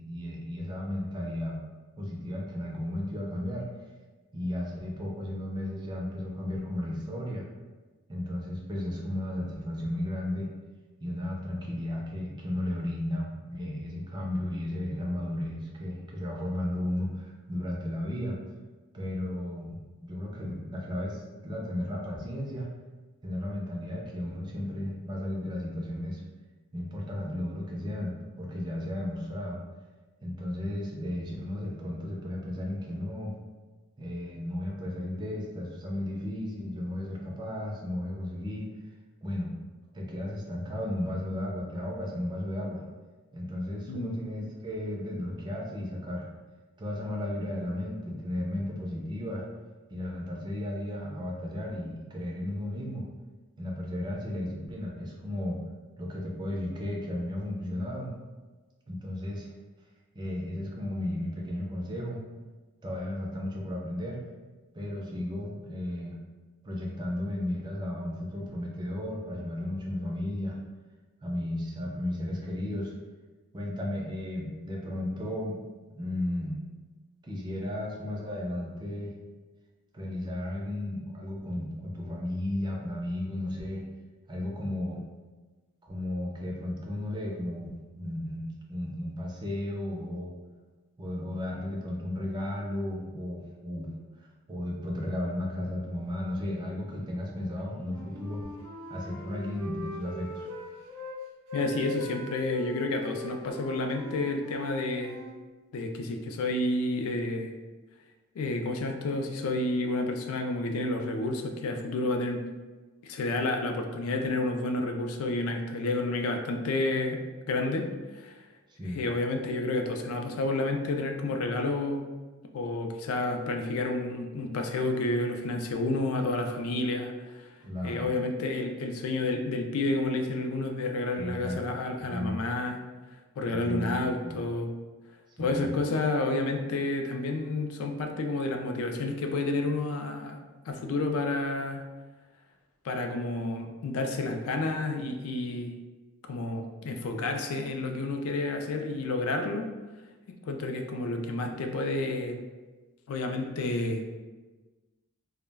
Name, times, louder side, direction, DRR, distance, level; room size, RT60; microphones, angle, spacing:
voice 1, 0.0-1.6 2.0-3.7 4.3-7.4 8.1-10.5 11.0-18.4 18.9-22.7 23.2-26.2 26.7-29.6 30.2-33.4 34.0-38.7 39.2-39.6 39.9-42.8 43.3-46.3 46.8-49.4 49.9-53.1 53.6-55.6 56.0-58.1 58.9-59.5 60.2-62.2 62.8-64.2 64.7-66.2 66.6-70.6 71.2-72.9 73.5-75.6 76.0-76.6 77.2-79.1 79.9-83.8 84.3-85.0 85.8-90.3 91.0-93.9 94.5-98.5 98.9-100.5 118.8-119.0 127.6-128.1 131.1-131.6 132.1-132.4 133.5-134.4 135.4-135.7, left 1 dB, 20° right, -2 dB, 0.4 m, -34 dB
Wind instrument woodwind instrument, 97.8-101.2 101.5-105.3, left 1 dB, 70° right, 0.7 m, -41 dB
voice 2, 101.5-105.2 105.7-107.5 108.4-112.4 113.0-117.2 117.5-117.9 118.1-118.4 118.9-122.0 122.5-127.5 127.8-132.8 133.4-134.7 135.4-140.4 140.7-141.8 142.8-145.7 146.2-149.7 150.4-152.4 153.1-154.0, left 2 dB, 65° left, 5 dB, 0.3 m, -30 dB
2.2 x 2.0 x 3.3 m, 1.3 s
head